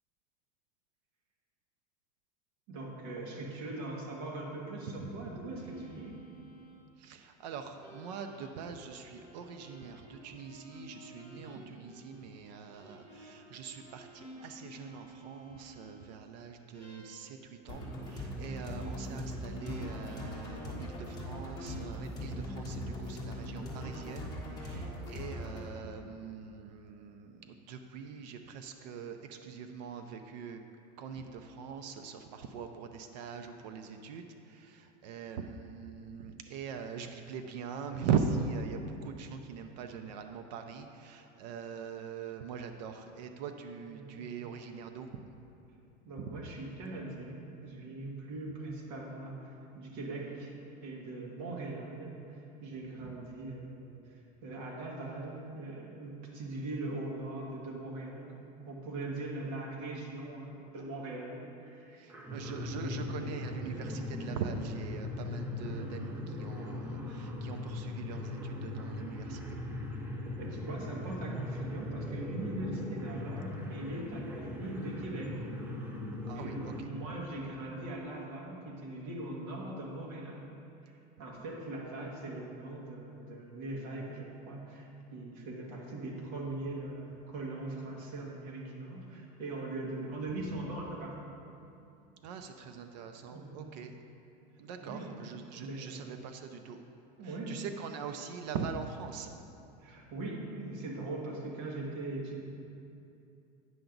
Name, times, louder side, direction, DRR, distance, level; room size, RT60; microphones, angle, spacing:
voice 1, 2.7-6.1 11.3-11.6 24.7-24.8 43.9-44.3 46.0-50.5 50.8-54.1 54.4-62.2 62.8-63.0 70.4-75.5 76.3-80.5 80.8-80.9 81.2-91.2 93.3-93.7 94.8-95.1 95.6-96.0 97.2-97.6 99.8-102.4, right 2 dB, 60° right, -2 dB, 1.5 m, -41 dB
sound 1, 5.5-6.7 7.8-16.0 16.7-17.4 17.7-22.3, equal, 30° right, 1.8 m, -52 dB
voice 2, 7.0-30.6 31.0-45.1 46.2-46.5 62.0-69.6 76.3-76.9 92.2-93.9 94.6-96.8 97.2-99.3, right 6 dB, 85° right, 5 dB, 0.6 m, -41 dB
sound 2, 17.7-25.7, left 1 dB, 20° left, 1.2 m, -40 dB
sound 3, 62.1-76.8, left 2 dB, 10° right, 0.4 m, -39 dB
9.2 x 5.8 x 3.9 m, 2.7 s
cardioid pair, 175°, 21 cm